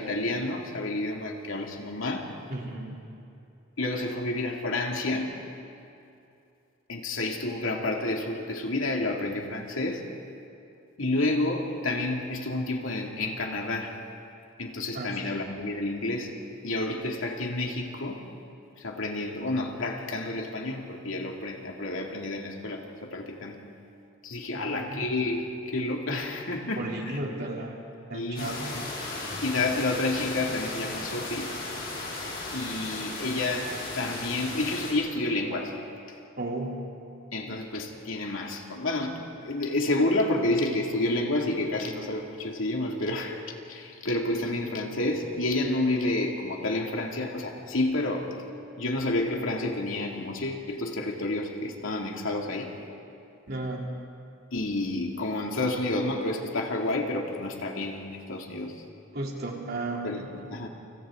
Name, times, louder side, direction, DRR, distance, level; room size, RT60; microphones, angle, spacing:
voice 1, 0.0-2.3 3.8-5.4 6.9-10.1 11.0-14.0 14.6-16.3 16.6-18.2 18.8-23.6 24.2-27.2 28.1-28.5 29.4-31.5 32.5-35.7 37.3-48.3 48.8-52.7 54.5-58.8 60.0-60.7, left 2 dB, 85° left, 1 dB, 2.5 m, -30 dB
voice 2, 2.5-3.0 14.9-15.2 24.5-25.0 26.8-27.8 28.1-28.7 36.4-36.7 53.5-53.9 59.1-60.3, right 2 dB, 50° right, -1 dB, 3.1 m, -34 dB
sound 1, 28.4-34.9, left 2 dB, 55° left, 7.3 m, -36 dB
29.5 x 26.0 x 3.8 m, 2.7 s
head